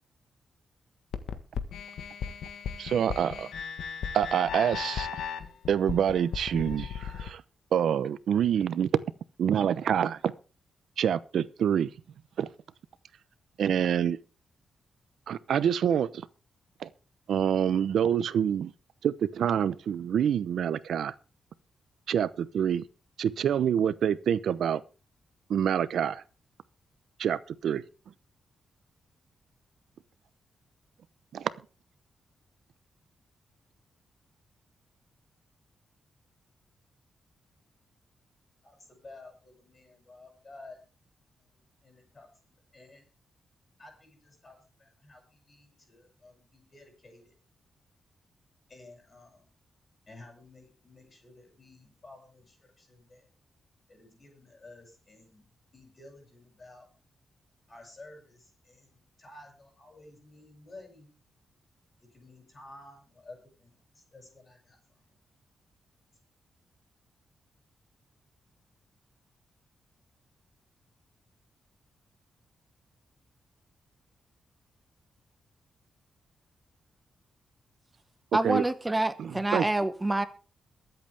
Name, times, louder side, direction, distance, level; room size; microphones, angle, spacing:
sound 1, 1.1-7.3, left 7 dB, 85° left, 1.4 m, -36 dB
voice 1, 2.8-3.5 4.1-5.1 5.7-7.4 7.7-8.9 9.4-10.2 11.0-11.9 12.4-12.5 13.6-14.2 15.3-16.2 16.8-16.9 17.3-18.7 19.0-21.1 22.1-22.8 23.2-24.8 25.5-26.2 27.2-27.8 31.3-31.4 78.4-78.6 79.2-79.7, right 9 dB, 75° right, 0.9 m, -26 dB
voice 2, 38.6-40.8 41.4-43.0 43.8-47.3 48.7-49.5 50.1-53.3 53.9-56.9 57.7-61.1 62.0-65.2, left 2 dB, 30° left, 7.6 m, -53 dB
voice 3, 78.3-80.3, right 2 dB, 15° right, 1.0 m, -27 dB
22.5 x 8.2 x 3.6 m
wide cardioid pair, 130°, 0 cm